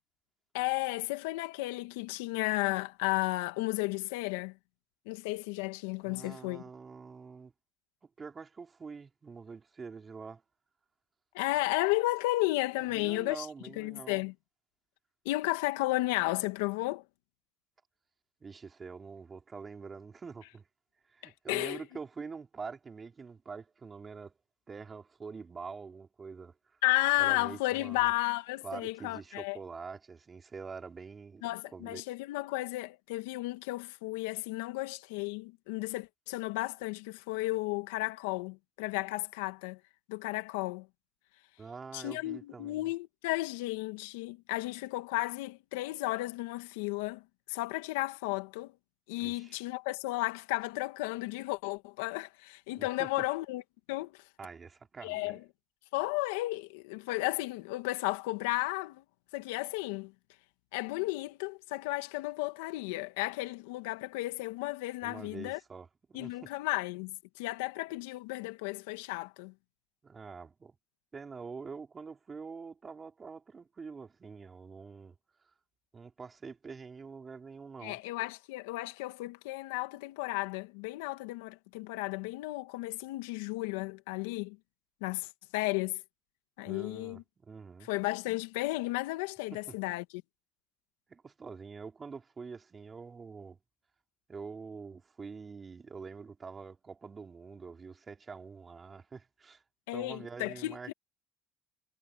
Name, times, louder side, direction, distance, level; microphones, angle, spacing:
voice 1, 0.5-4.5 5.1-6.6 11.3-13.5 13.8-14.3 15.3-17.0 21.2-21.8 26.8-29.6 31.4-39.8 40.1-40.9 41.9-47.2 47.5-48.7 49.1-53.6 53.9-54.1 55.0-55.4 55.9-59.0 59.3-60.1 60.7-65.6 66.1-69.5 77.8-84.6 85.0-86.0 86.6-87.2 87.9-90.0 99.9-100.9, left 20 dB, 85° left, 1.8 m, -33 dB
voice 2, 6.0-7.5 8.0-10.4 12.8-14.2 18.4-20.6 21.1-24.3 24.7-26.5 27.2-28.1 28.6-32.0 41.6-42.9 49.2-49.6 52.8-53.3 54.4-55.4 65.0-66.5 70.0-70.8 71.1-75.2 75.9-78.0 86.6-87.9 89.5-89.8 91.1-93.6 94.3-99.6 99.9-100.9, right 5 dB, 30° right, 4.4 m, -45 dB
supercardioid pair, 80°, 0 cm